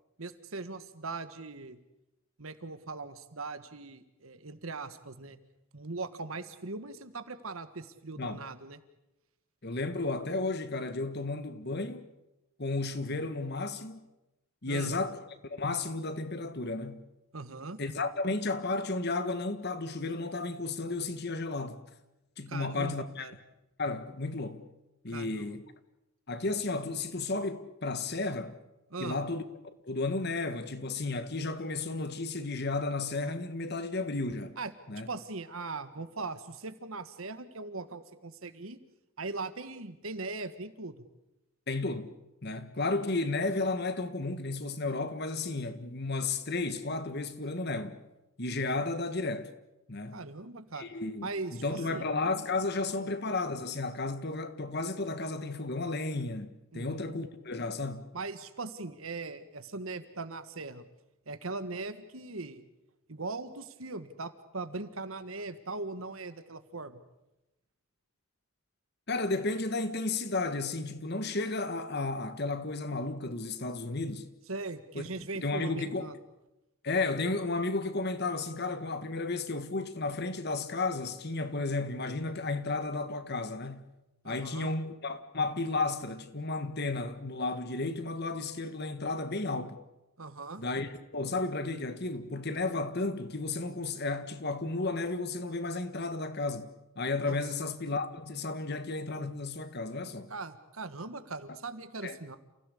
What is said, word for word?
mesmo que seja uma cidade, como é que eu vou falar, uma cidade, é, entre aspas, né? Um local mais frio, mas você não está preparado para esse frio Não. danado, né? Eu lembro até hoje, cara, de eu tomando banho com o chuveiro no máximo e exato no máximo da temperatura, né? Aham. Exatamente a parte onde a água não tá, do chuveiro não estava encostando e eu sentia gelado. Tipo, uma parte da. Caramba, cara. Cara, muito louco. E Caramba. aqui, assim, ó, tu- se tu sobe pra serra, que lá Ah, todo, todo ano neva, tipo assim, aqui já começou notícia de geada na serra em metade de abril já, ah, tipo né? assim, ah, vamos falar, se você for na Serra, que é um local que você consegue ir, aí lá tem, tem neve, tem tudo. Tem tudo, né? Claro que neve ela não é tão comum que nem se fosse na Europa, mas assim, umas três, quatro vezes por ano neva. E geada dá direto, né? Caramba, cara. E, Mas, tipo então tu vai pra assim, lá, as casas já são preparadas, assim, a casa, toda, to- quase toda casa tem fogão a lenha, tem outra uhum. cultura já, sabe? Mas, tipo assim, é, essa neve que tá na serra, é aquela neve que, igual dos filmes, que tá pra brincar na neve e tal, ou não é daquela forma? Cara, depende da intensidade, assim, tipo, não chega a, a- aquela coisa maluca dos Estados Unidos. Sei, que a gente vê em Tem um filme amigo que, co- americano. É, eu tenho um amigo que comentava assim, cara, a primeira vez que eu fui, tipo, na frente das casas tinha, por exemplo, imagina a entrada da tua casa, né? Aí tinha Aham. um- uma, uma pilastra, tipo uma antena no lado direito e uma do lado esquerdo da entrada bem alta. Aham. Daí, pô, sabe pra que que é aquilo? Porque neva tanto que você não consegue, tipo, acumula neve e você não vê mais a entrada da casa. Aí, através Nossa. dessas pilastras, você sabe onde é que é a entrada da sua casa, olha só. Ca- Caramba, cara, eu não sabia que era assim, ó.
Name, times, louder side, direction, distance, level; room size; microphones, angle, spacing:
voice 1, 0.2-1.8 2.4-5.4 5.7-8.8 14.7-14.9 17.3-17.8 22.5-23.3 25.1-25.6 28.9-29.2 34.6-34.7 35.1-38.8 39.2-41.0 50.1-50.9 51.2-52.1 52.9-53.1 56.7-57.2 58.1-60.8 61.3-62.6 63.1-67.0 74.5-76.2 84.2-84.7 90.2-90.6 97.2-97.4 100.3-102.4, right 3 dB, 80° right, 1.6 m, -40 dB
voice 2, 9.6-12.1 12.6-14.1 14.6-15.2 15.5-17.0 17.8-21.8 22.4-23.3 23.8-24.6 25.0-25.6 26.3-28.6 29.0-29.4 29.9-34.6 34.9-35.1 41.7-42.1 42.4-48.0 48.4-49.5 49.9-50.2 50.8-58.1 69.1-74.3 74.9-75.0 75.3-76.1 76.8-83.9 84.2-89.8 90.6-100.3 102.0-102.2, left 3 dB, 50° left, 1.5 m, -33 dB
29.0 x 16.0 x 8.4 m
head